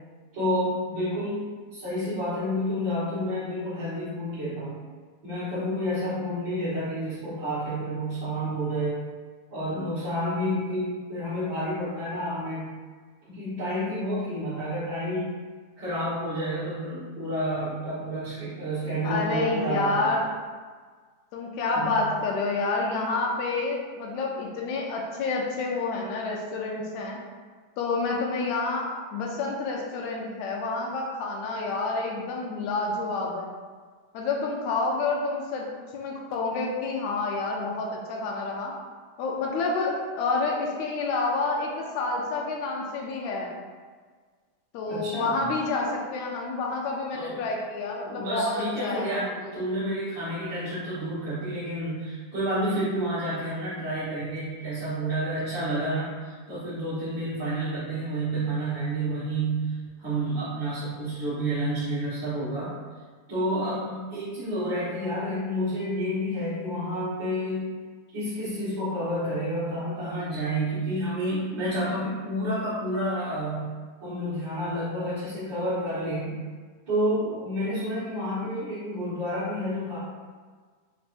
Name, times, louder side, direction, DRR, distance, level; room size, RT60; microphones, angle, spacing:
voice 1, 0.3-1.5 1.7-4.8 5.2-9.0 9.5-12.7 13.3-15.4 15.8-20.1 21.7-22.0 44.8-45.4 47.1-47.4 48.0-62.7 63.3-67.7 68.1-73.7 74.0-76.4 76.9-80.0, equal, 50° right, -15 dB, 1.5 m, -29 dB
voice 2, 19.0-20.2 21.3-27.2 27.8-33.5 34.1-35.6 35.9-38.7 39.2-43.5 44.7-49.5, left 3 dB, 80° left, -1 dB, 1.8 m, -29 dB
5.3 x 3.3 x 2.5 m, 1.5 s
omnidirectional pair, 3.6 m